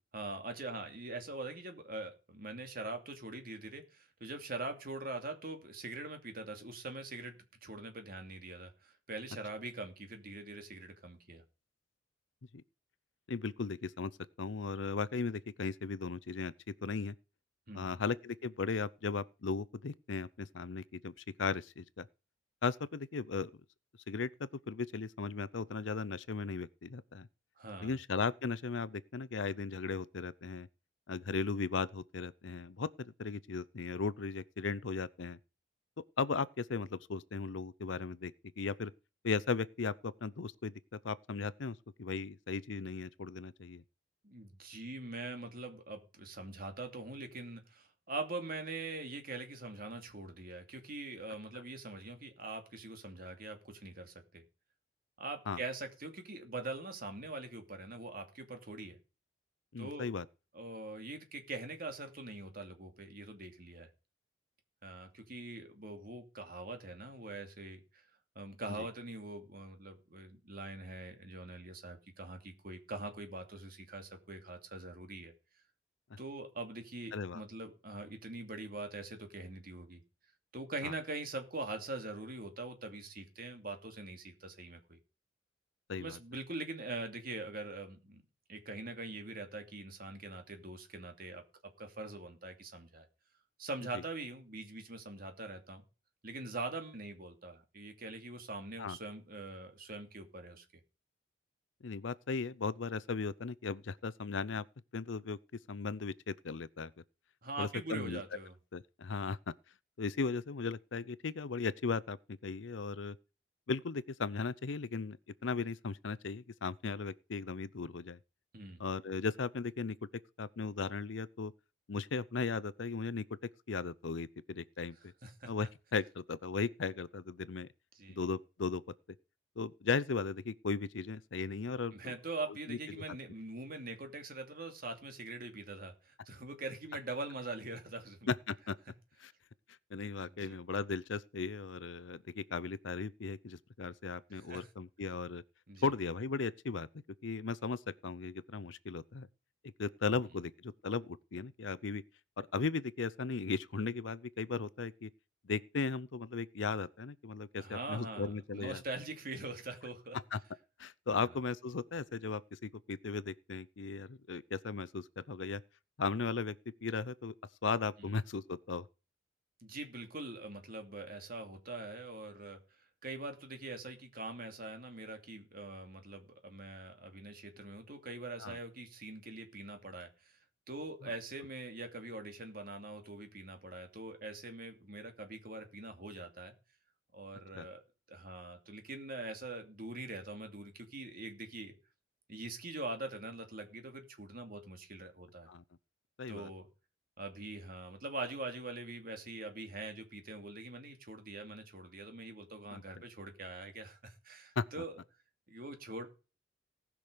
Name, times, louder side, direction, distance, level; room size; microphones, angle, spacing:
voice 1, 0.1-11.4 17.7-18.0 27.6-28.0 44.2-54.4 55.2-59.0 59.8-60.1 60.5-63.9 64.8-68.0 68.3-75.3 76.2-80.0 80.5-85.0 86.0-88.2 88.5-91.4 91.8-93.1 93.6-95.8 96.2-100.6 107.4-108.5 118.5-118.8 125.2-125.5 127.9-128.2 131.9-138.3 140.2-140.6 144.3-144.7 145.7-145.9 157.6-160.2 161.1-161.3 168.0-168.1 169.6-172.6 173.0-180.4 180.7-186.5 187.1-191.7 192.3-195.5 196.3-196.7 197.2-205.0 205.5-206.1, right 2 dB, 50° right, 2.6 m, -43 dB
voice 2, 13.3-14.1 14.4-16.5 16.8-17.1 17.7-21.1 21.4-22.1 22.6-23.5 24.1-27.3 27.8-30.7 31.1-35.4 36.2-38.3 38.6-38.9 39.2-43.8 55.5-55.6 59.7-60.3 68.8-68.9 77.1-77.4 80.8-80.9 85.9-86.2 98.8-99.0 101.8-104.6 104.9-105.4 105.7-106.9 107.6-108.2 108.7-109.4 110.0-113.2 113.7-115.2 115.4-118.2 118.8-120.0 120.4-121.5 121.9-123.2 123.7-125.1 125.5-127.7 128.1-128.8 129.6-132.1 132.5-133.0 138.3-138.8 139.2-139.3 139.9-145.4 145.8-146.9 147.2-149.3 149.8-152.0 152.4-155.1 155.4-158.8 160.3-160.4 160.8-165.6 166.0-166.6 166.8-167.3 167.6-168.9 178.4-178.6 181.0-181.1 187.5-187.7 195.5-195.6 196.2-196.5 202.7-203.0 204.6-204.7, left 4 dB, 75° left, 0.6 m, -37 dB
18.5 x 6.2 x 5.1 m
head